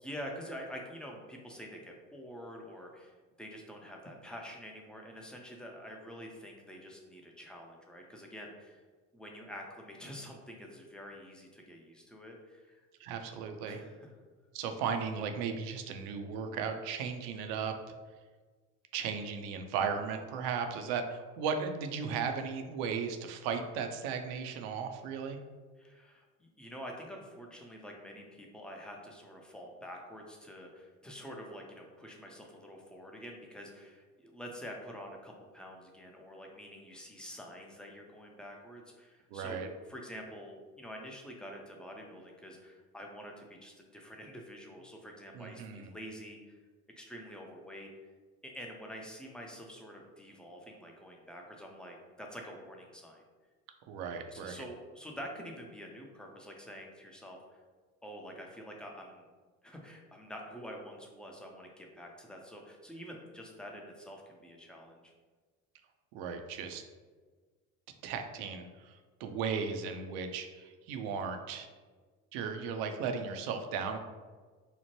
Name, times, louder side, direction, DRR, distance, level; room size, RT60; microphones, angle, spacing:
voice 1, 0.0-8.8 9.1-12.9 13.7-14.1 25.8-46.6 47.0-47.9 48.4-53.2 54.3-57.6 58.0-59.3 59.6-65.1, equal, ahead, 0 dB, 0.3 m, -47 dB
voice 2, 13.0-13.8 14.5-17.7 18.9-25.4 39.3-39.7 45.3-45.9 53.9-54.6 66.1-66.8 68.0-71.7 72.3-74.0, right 6 dB, 60° right, 6 dB, 0.5 m, -36 dB
2.9 x 2.1 x 2.9 m, 1.4 s
hypercardioid pair, 65°, 42 cm